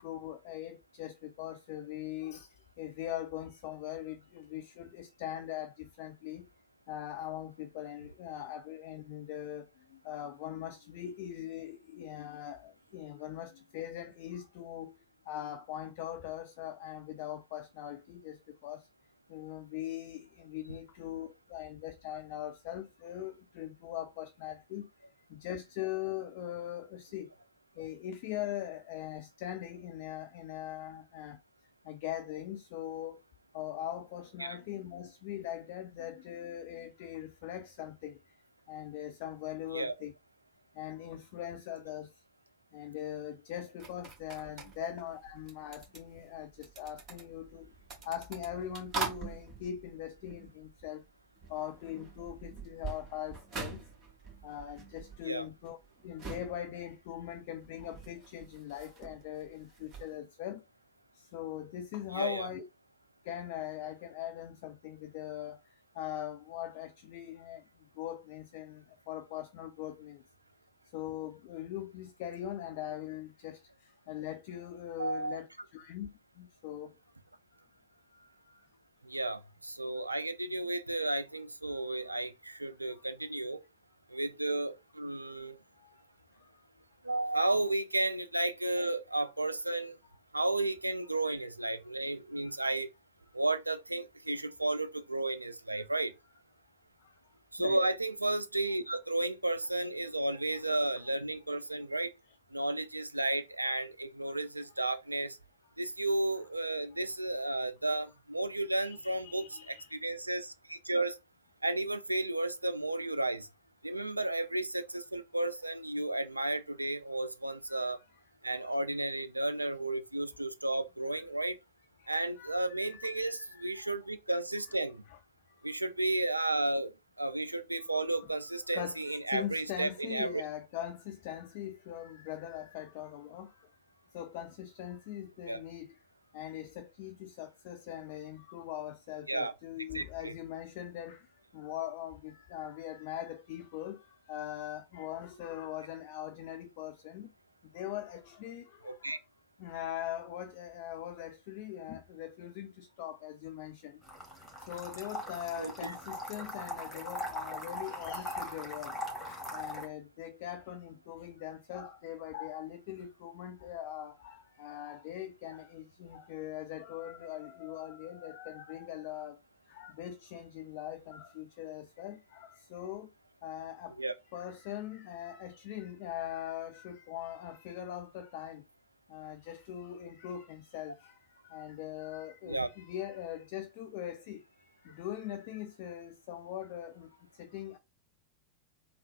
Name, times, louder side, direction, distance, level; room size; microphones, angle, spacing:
voice 1, 0.0-6.5 6.9-15.0 15.3-18.9 19.3-24.9 25.3-27.3 27.8-31.4 31.8-33.2 33.5-38.2 38.7-40.1 40.7-42.1 42.7-47.7 48.0-51.0 51.5-53.8 54.4-55.8 56.0-60.6 61.1-62.6 63.3-65.6 65.9-67.6 68.0-70.2 70.9-75.5 75.7-76.1 76.4-76.9 77.5-77.6 78.1-78.6 81.7-81.8 82.9-83.0 86.4-86.5 87.1-87.2 91.3-91.4 97.0-97.1 97.6-97.8 108.8-109.9 117.7-117.9 118.5-118.7 119.5-119.6 122.0-122.1 122.4-123.9 125.1-125.2 127.9-128.3 128.7-133.7 134.1-136.0 136.3-141.3 141.5-147.3 147.7-149.2 149.6-154.0 154.6-159.0 159.3-169.4 169.7-173.1 173.4-173.9 174.3-178.6 179.1-181.2 181.4-187.8, left 12 dB, 50° left, 0.5 m, -41 dB
sound 1, 43.8-51.1 51.4-60.1, right 4 dB, 25° right, 1.9 m, -44 dB
voice 2, 62.1-62.5 75.0-75.4 79.0-83.6 84.1-85.6 87.0-90.0 90.3-92.9 93.3-96.1 97.5-102.1 102.5-105.4 105.8-111.2 111.6-113.5 113.8-118.0 118.4-121.6 122.1-125.0 125.6-126.9 127.2-130.4 135.5-135.6 139.3-139.5 139.9-140.3 148.8-149.2 155.6-155.9 174.0-174.1 182.4-182.7, right 2 dB, 85° right, 0.4 m, -33 dB
sound 2, 154.1-159.9, left 1 dB, 10° left, 1.3 m, -40 dB
3.7 x 2.0 x 4.1 m
figure-of-eight pair, 90°, 0 cm